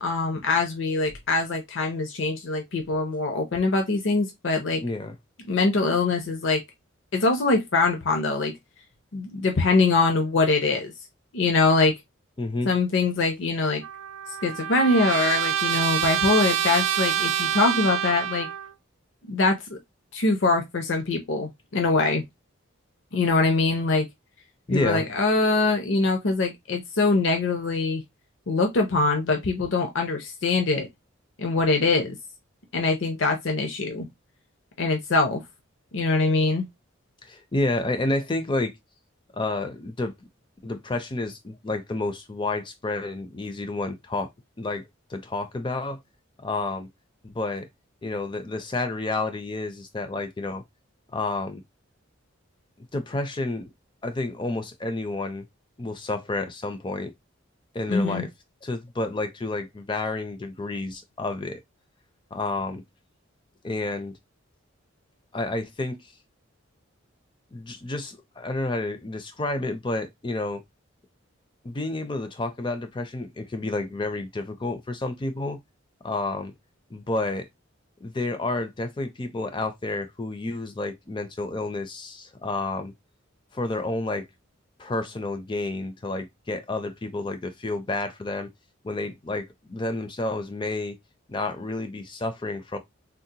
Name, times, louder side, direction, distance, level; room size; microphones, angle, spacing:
voice 1, 0.0-4.8 5.5-6.6 7.1-8.6 9.1-10.9 11.3-11.9 12.7-13.8 14.4-18.5 19.2-19.8 20.1-22.2 23.1-24.1 24.7-28.0 28.5-30.9 31.4-32.2 32.7-34.1 34.8-35.4 35.9-36.6 57.9-58.2, left 3 dB, 65° left, 0.6 m, -23 dB
voice 2, 4.8-5.2 12.4-12.7 24.7-25.1 37.2-38.7 39.3-40.1 40.6-44.3 44.6-44.8 45.1-46.0 46.4-46.9 47.2-47.7 48.0-50.6 51.1-51.6 52.8-53.7 54.0-55.5 55.8-57.1 57.7-58.3 58.6-61.6 62.3-62.8 63.6-64.2 65.3-66.0 67.5-70.6 71.6-75.6 76.0-76.5 76.9-77.4 78.0-82.9 83.5-84.3 84.8-88.5 88.8-91.0 91.3-92.8, left 2 dB, 25° left, 0.4 m, -30 dB
Trumpet, 13.8-18.7, right 10 dB, 70° right, 0.4 m, -26 dB
3.7 x 2.1 x 2.7 m
head